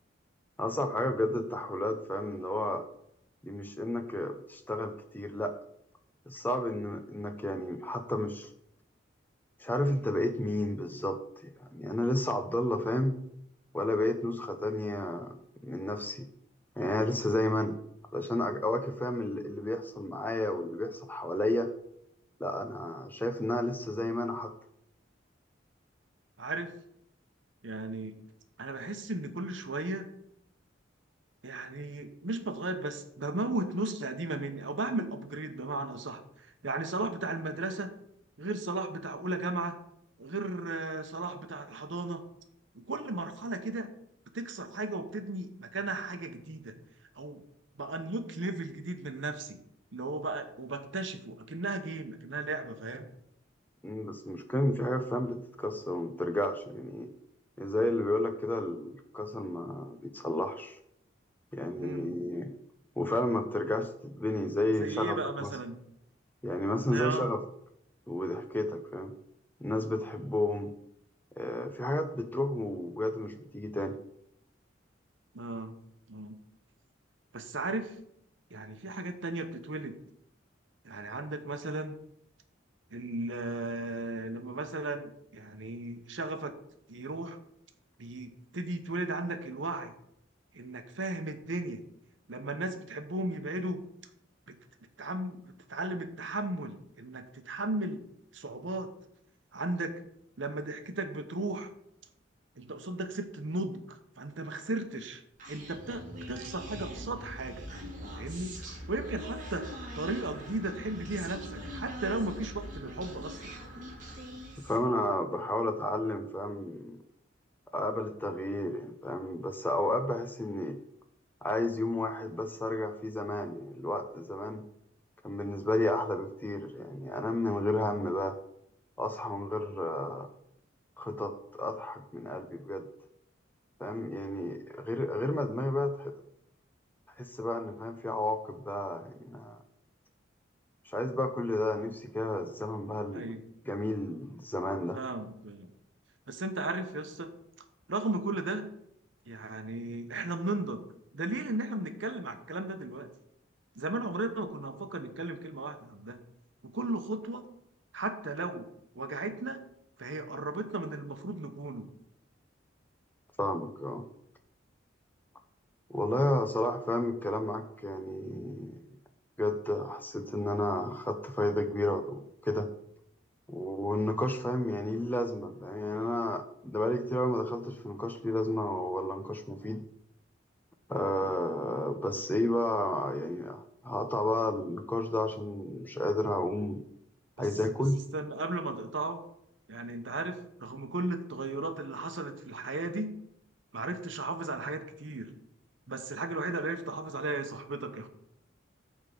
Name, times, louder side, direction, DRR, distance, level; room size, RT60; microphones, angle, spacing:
voice 1, 0.6-2.8 3.4-5.5 6.3-8.5 9.6-13.2 13.7-16.3 16.8-17.8 18.1-21.7 22.4-24.5 53.8-57.1 57.6-60.8 61.5-62.5 63.0-65.5 66.4-67.4 68.1-69.1 69.6-70.7 71.4-74.0 114.6-117.0 117.7-120.8 121.4-124.6 125.2-128.4 129.0-130.3 131.0-132.9 133.8-136.2 137.2-139.6 140.9-143.3 143.7-145.0 163.4-164.1 165.9-168.8 169.4-172.7 173.5-179.8 180.9-186.8 187.4-188.0, left 1 dB, 10° left, 6 dB, 0.6 m, -32 dB
voice 2, 26.4-26.7 27.6-28.1 28.6-30.1 31.4-36.2 36.6-37.9 38.4-39.8 40.2-42.2 42.7-43.9 44.3-46.8 47.2-47.4 47.8-49.6 49.9-53.1 61.8-62.2 64.8-65.8 66.9-67.3 75.3-75.8 76.1-76.4 77.3-77.9 78.5-80.0 80.8-81.9 82.9-86.5 86.9-87.4 88.0-89.9 90.5-91.8 92.3-93.9 94.5-94.6 95.0-98.0 98.3-98.9 99.5-100.0 100.4-101.7 102.6-105.2 105.5-107.7 108.2-113.5 143.1-143.4 144.9-145.7 146.3-147.3 147.9-148.7 149.3-150.8 151.1-153.1 153.8-156.2 156.6-157.5 157.9-158.7 158.9-159.6 160.0-161.9 187.4-187.5 188.1-189.2 189.7-193.1 193.7-195.3 195.9-198.1, right 2 dB, 75° right, 8 dB, 0.9 m, -35 dB
Human voice, 105.4-114.9, equal, 40° right, 2.0 m, -43 dB
8.7 x 3.7 x 6.5 m, 0.73 s
head